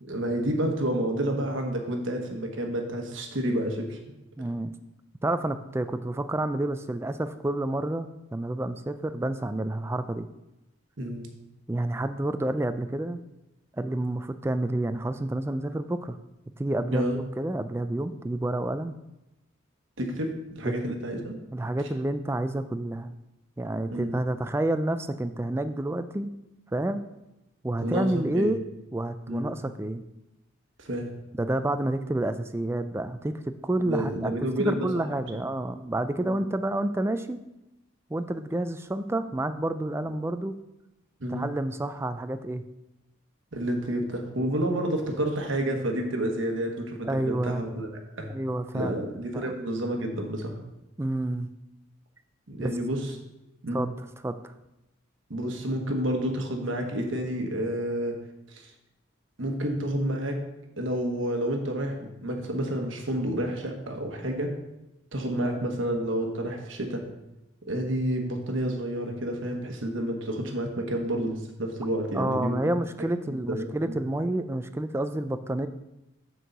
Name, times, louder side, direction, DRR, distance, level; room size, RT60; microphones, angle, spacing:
voice 1, 0.0-4.0 11.0-11.3 16.9-17.2 20.0-21.4 23.9-24.2 27.8-28.5 29.3-29.5 30.8-31.1 33.8-34.9 35.3-35.4 36.2-36.5 41.2-41.5 43.5-47.9 48.2-48.3 48.7-50.6 52.5-53.2 53.6-53.9 55.3-58.2 58.5-58.7 59.4-60.4 60.8-64.5 65.1-67.1 67.6-72.6 73.3-74.0, right 1 dB, 65° right, 3 dB, 1.2 m, -30 dB
voice 2, 4.4-4.7 5.2-10.3 11.7-13.2 13.8-16.2 16.6-19.0 20.7-21.0 21.5-23.1 23.6-26.3 26.7-27.0 27.6-28.6 28.9-30.0 31.4-34.3 34.6-37.4 38.1-40.6 41.3-42.6 44.4-44.5 47.0-47.6 48.2-49.0 49.3-49.5 51.0-51.5 52.6-52.7 53.7-53.9 54.2-54.5 65.4-65.6 72.1-75.7, right 1 dB, 10° right, 10 dB, 0.3 m, -29 dB
6.4 x 4.6 x 6.6 m, 0.94 s
head